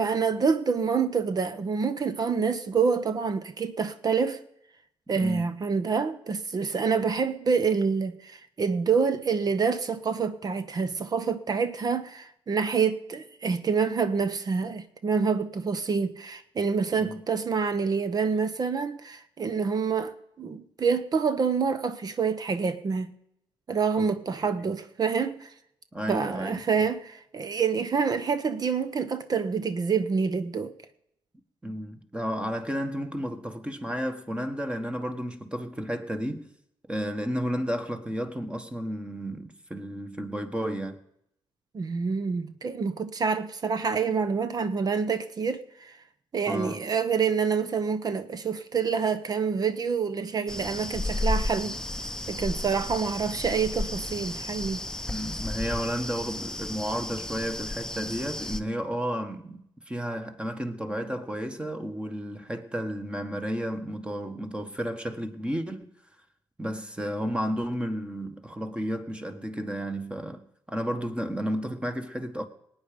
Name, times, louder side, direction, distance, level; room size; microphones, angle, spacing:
voice 1, 0.0-4.4 5.1-23.1 23.7-25.5 26.1-30.7 41.7-45.9 46.3-51.8 52.3-54.9, right 5 dB, 45° right, 0.9 m, -27 dB
voice 2, 5.1-5.5 16.9-17.2 24.0-24.1 25.9-26.6 31.6-36.5 36.9-41.0 46.5-46.8 55.1-65.9 66.6-72.5, equal, 10° right, 1.5 m, -32 dB
sound 1, 50.5-58.6, left 2 dB, 5° left, 0.8 m, -33 dB
19.5 x 9.0 x 5.2 m
cardioid pair, 85°, 10 cm